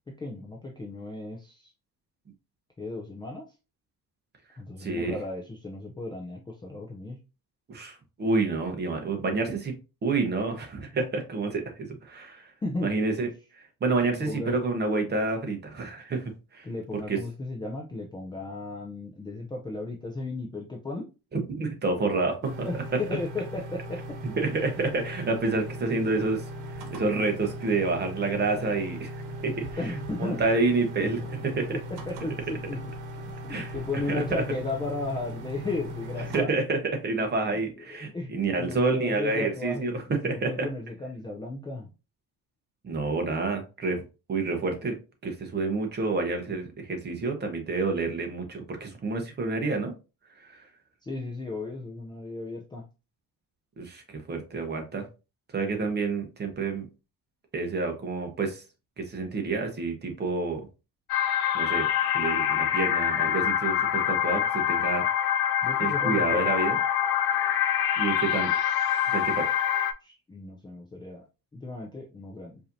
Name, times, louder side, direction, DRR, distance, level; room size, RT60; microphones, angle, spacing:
voice 1, 0.2-1.7 2.8-3.5 4.6-7.2 12.6-12.9 14.0-14.6 16.6-21.1 22.4-24.0 29.8-30.4 31.7-32.9 33.3-36.5 37.5-41.9 51.0-52.8 65.6-66.4 70.0-71.3 71.5-72.6, left 2 dB, 10° left, 0 dB, 0.4 m, -35 dB
voice 2, 4.8-5.2 7.7-9.7 10.0-12.5 12.8-13.3 13.8-16.6 17.1-17.2 21.3-22.5 24.4-29.1 29.4-29.7 30.2-31.8 33.5-34.4 36.3-40.7 42.8-44.0 44.3-45.0 45.2-49.9 50.4-50.6 53.8-55.1 55.5-56.8 57.5-58.6 59.0-60.7 61.5-61.9 62.1-65.0 65.3-65.5 65.8-66.8 68.0-68.5 69.1-69.5, right 3 dB, 25° right, 4 dB, 0.8 m, -28 dB
sound 1, 22.4-36.4, equal, 80° right, 1.0 m, -38 dB
sound 2, 61.1-69.9, left 10 dB, 75° left, 0.5 m, -25 dB
4.8 x 2.7 x 2.6 m, 0.30 s
cardioid pair, 155°, 38 cm